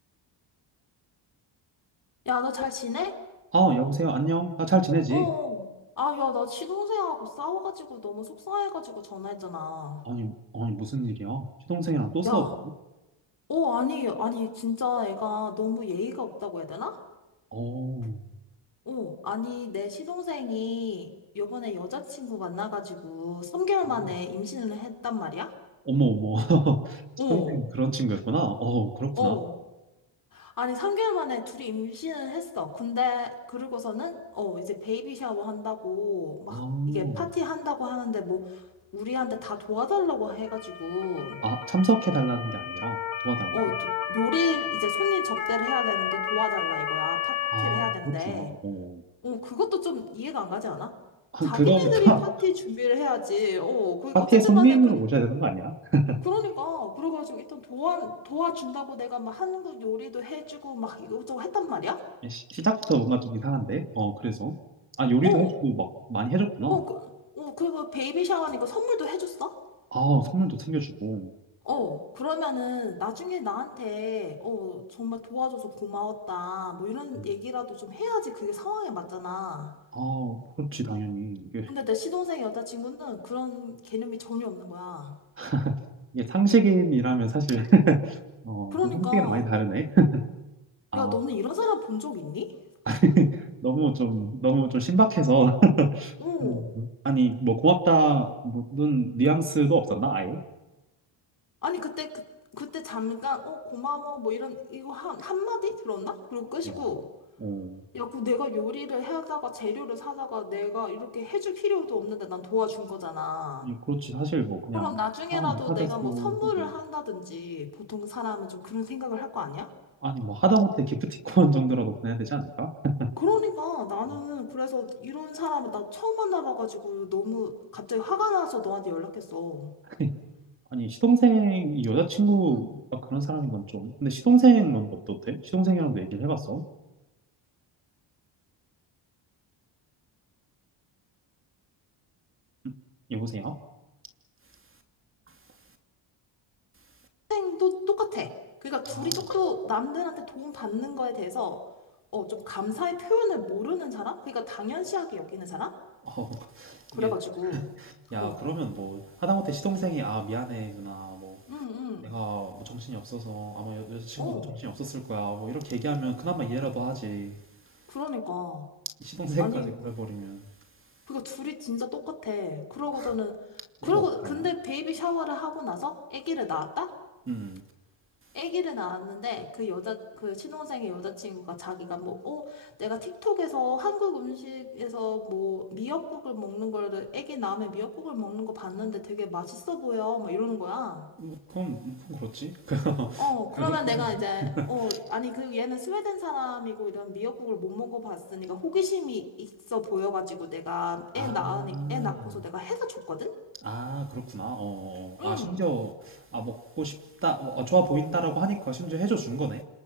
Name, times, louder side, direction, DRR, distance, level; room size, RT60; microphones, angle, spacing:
voice 1, 2.3-3.2 5.1-10.0 12.2-12.6 13.5-17.0 18.9-25.5 27.2-27.6 29.1-29.6 30.3-36.6 36.9-38.6 38.9-41.4 43.5-48.5 49.2-51.0 51.4-52.1 52.4-54.8 56.3-62.0 65.2-65.5 66.7-67.0 67.3-69.6 71.6-79.7 81.7-85.2 88.7-89.4 90.9-92.5 96.2-96.7 101.6-102.3 102.5-107.1 107.9-113.7 114.7-119.7 123.2-129.7 132.6-132.7 147.3-148.3 148.6-151.6 152.1-155.7 156.9-157.6 158.1-158.4 161.5-162.1 164.2-164.5 167.9-168.7 169.4-169.8 171.1-173.4 173.8-176.9 178.3-191.1 193.2-203.4 205.2-205.6, left 5 dB, 40° left, 5 dB, 3.9 m, -30 dB
voice 2, 3.5-5.3 10.0-12.4 17.5-18.2 24.0-24.1 25.9-27.0 27.3-29.3 36.5-37.2 41.4-43.0 43.2-43.6 47.4-49.0 51.3-52.2 54.1-56.2 62.2-64.6 65.0-66.8 69.9-71.3 77.2-77.3 79.9-81.7 85.4-85.8 86.1-88.2 88.4-90.3 90.9-91.1 92.9-96.1 96.4-100.4 106.7-106.9 107.4-107.8 113.6-114.9 115.3-116.7 120.0-123.1 130.0-130.2 130.7-132.6 133.1-136.7 143.1-143.6 148.9-149.2 156.1-157.1 157.5-161.4 162.1-164.4 164.6-167.4 169.0-170.4 173.0-173.1 173.8-174.0 177.3-177.6 191.2-193.2 193.6-194.0 194.4-194.7 201.2-202.2 203.6-209.6, right 3 dB, 25° right, 6 dB, 2.8 m, -26 dB
Motor vehicle (road) / Siren, 40.5-47.9, left 11 dB, 90° left, 4.4 m, -31 dB
29.5 x 27.5 x 6.0 m, 1.0 s
cardioid pair, 110°, 49 cm